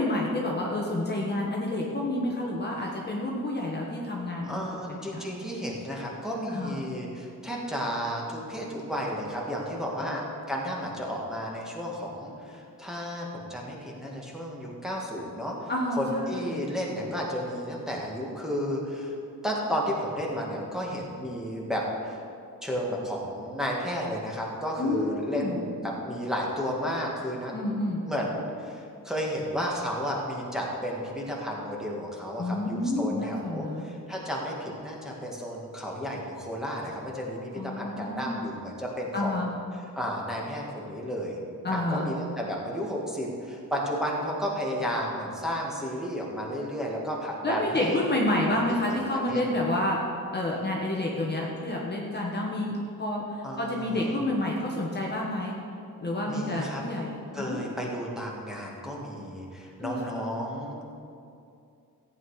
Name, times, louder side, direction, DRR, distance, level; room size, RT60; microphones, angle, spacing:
voice 1, 0.0-4.6 5.1-5.2 6.5-6.7 10.0-10.1 15.7-16.7 24.8-25.6 27.5-28.0 32.4-33.8 37.5-38.4 39.1-39.5 41.6-42.1 47.4-50.0 50.3-55.5 56.0-57.7 59.8-60.2, left 1 dB, 30° left, -2 dB, 1.2 m, -29 dB
voice 2, 4.4-15.7 16.0-19.2 19.4-22.2 22.6-27.5 28.0-39.5 39.9-41.4 41.7-48.0 48.5-49.4 53.4-54.1 56.3-56.8 57.3-60.8, equal, ahead, -4 dB, 1.7 m, -33 dB
14.5 x 8.6 x 4.8 m, 2.6 s
wide cardioid pair, 150°, 34 cm